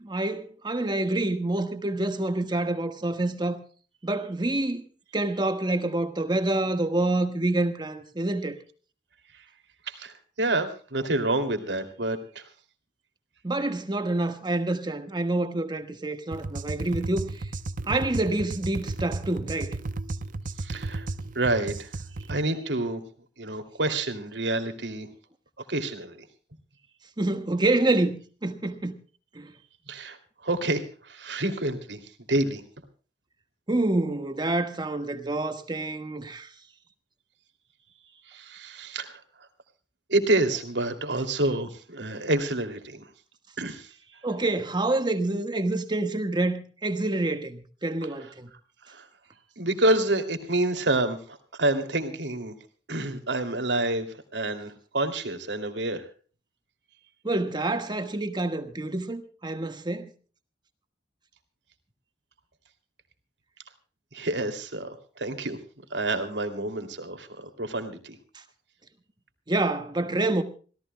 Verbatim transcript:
I I mean I agree. Most people just want to chat about surface stuff, but we can talk like about the weather, the work, weekend plans, isn't it? Yeah, nothing wrong with that. But But it's not enough. I understand. I know what you're trying to say. It's not enough. I agree with you. I need the deep deep stuff too, right? right, I need to, you know, question reality occasionally. Occasionally. Okay, frequently, daily. Ooh, that sounds exhausting. It is, but also uh, exhilarating. Okay, how is ex- existential dread exhilarating? Tell me one thing. Because it means um, I'm thinking, I'm alive and conscious and aware. Well, that's actually kind of beautiful, I must say. Yes, uh, thank you. I have my moments of uh, profundity. Yeah, but Remo,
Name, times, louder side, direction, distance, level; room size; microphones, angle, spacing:
voice 1, 0.0-3.6 4.0-4.8 5.1-8.6 13.4-17.5 17.9-19.8 27.2-29.0 29.3-29.5 33.7-36.5 44.2-48.5 57.2-60.1 69.5-70.4, right 2 dB, 25° right, 1.4 m, -27 dB
voice 2, 9.9-12.5 20.6-21.1 21.3-21.9 22.2-23.0 23.4-25.1 25.7-26.3 29.9-32.6 38.3-39.2 40.1-43.0 43.6-44.2 48.8-49.1 49.6-52.5 52.9-56.1 64.1-65.6 65.9-68.2, right 2 dB, 90° right, 2.7 m, -28 dB
sound 1, 16.3-22.4, right 2 dB, 50° right, 0.7 m, -34 dB
27.0 x 17.5 x 2.2 m
head